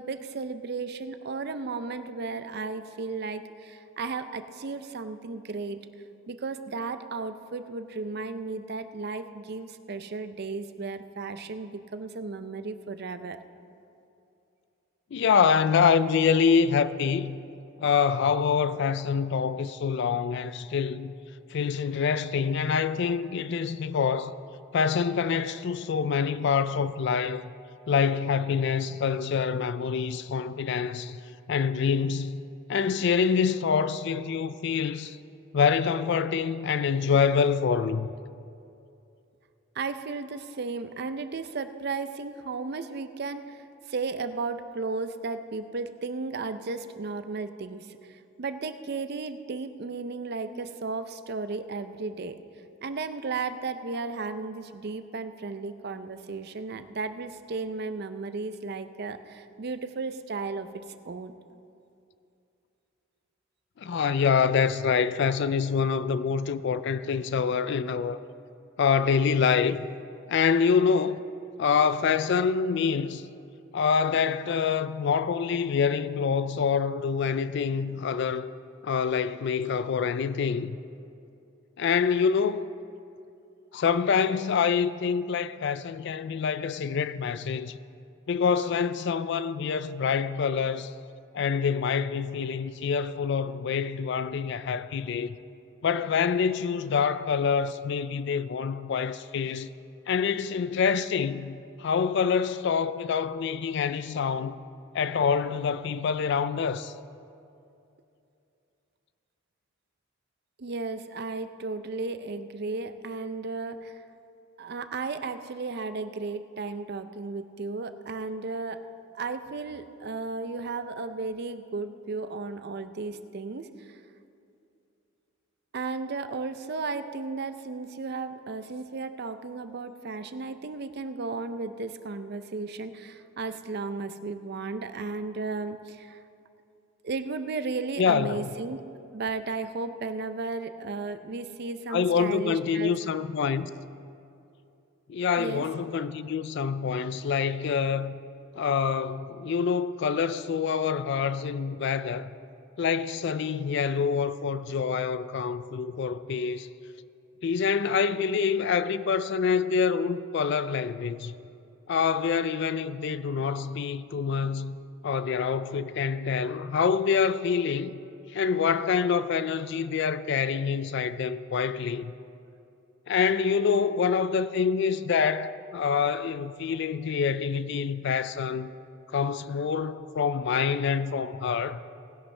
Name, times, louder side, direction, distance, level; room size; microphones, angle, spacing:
voice 1, 0.0-5.8 6.3-13.4 39.8-52.4 52.8-61.3 110.6-114.0 114.6-118.8 119.2-124.0 125.7-136.2 137.0-138.8 139.1-142.9 145.4-145.6, right 3 dB, 50° right, 0.5 m, -34 dB
voice 2, 15.1-17.4 17.8-21.1 21.5-24.4 24.7-27.5 27.9-31.2 31.5-32.4 32.7-35.2 35.5-38.1 63.8-68.2 68.8-69.9 70.3-71.2 71.6-73.2 73.7-78.5 78.8-80.8 81.8-82.7 83.7-87.8 88.3-90.9 91.3-95.4 95.8-99.7 100.1-104.6 104.9-106.9 138.0-138.5 141.9-143.7 145.1-148.1 148.6-152.3 152.8-156.7 157.4-161.3 161.9-164.8 165.0-168.0 168.3-172.1 173.1-178.7 179.1-181.8, left 6 dB, 55° left, 0.3 m, -26 dB
18.5 x 11.0 x 3.3 m
head